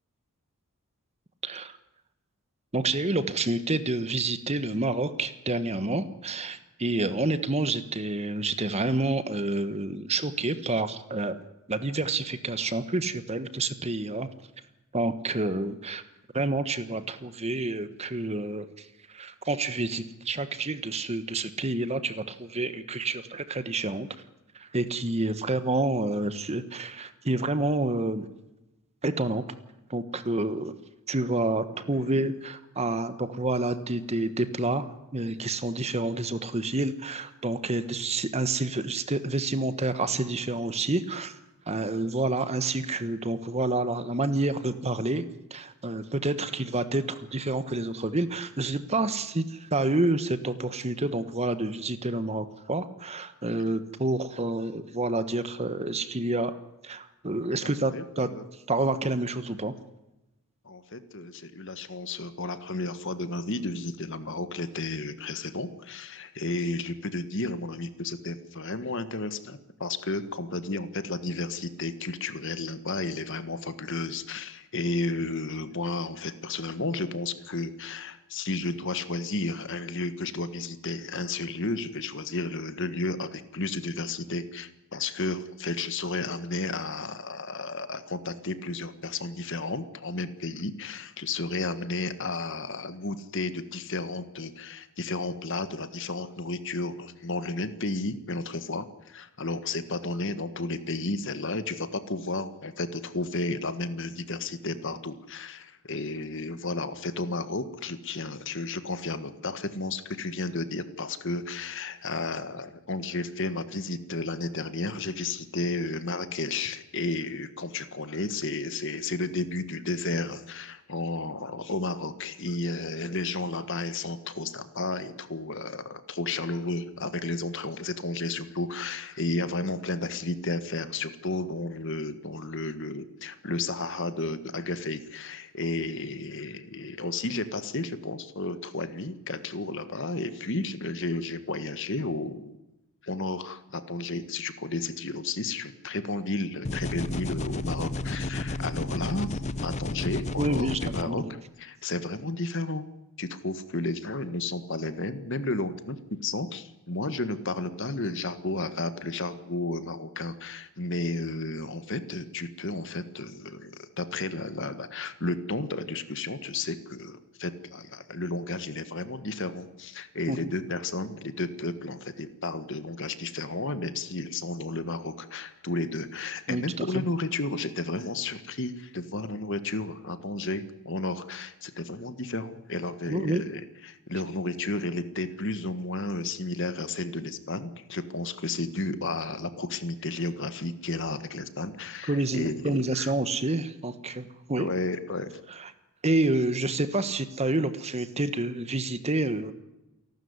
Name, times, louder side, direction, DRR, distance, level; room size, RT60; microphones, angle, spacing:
voice 1, 1.4-1.7 2.7-11.4 11.7-14.3 14.9-16.0 16.3-24.1 24.5-28.3 29.0-29.4 29.9-30.7 31.1-41.4 41.7-45.2 45.5-56.6 56.8-58.3 58.7-59.7 150.4-151.2 170.3-170.5 176.5-177.0 183.1-183.4 192.1-194.7 195.5-195.7 196.0-199.5, right 2 dB, 30° right, 13 dB, 1.3 m, -28 dB
voice 2, 57.6-58.4 60.6-142.6 143.0-151.2 151.6-152.9 153.2-193.1 194.6-195.4, left 2 dB, 55° left, 12 dB, 1.7 m, -32 dB
sound 1, 146.6-151.0, left 2 dB, 30° left, 0.7 m, -32 dB
28.5 x 12.5 x 9.7 m, 0.94 s
head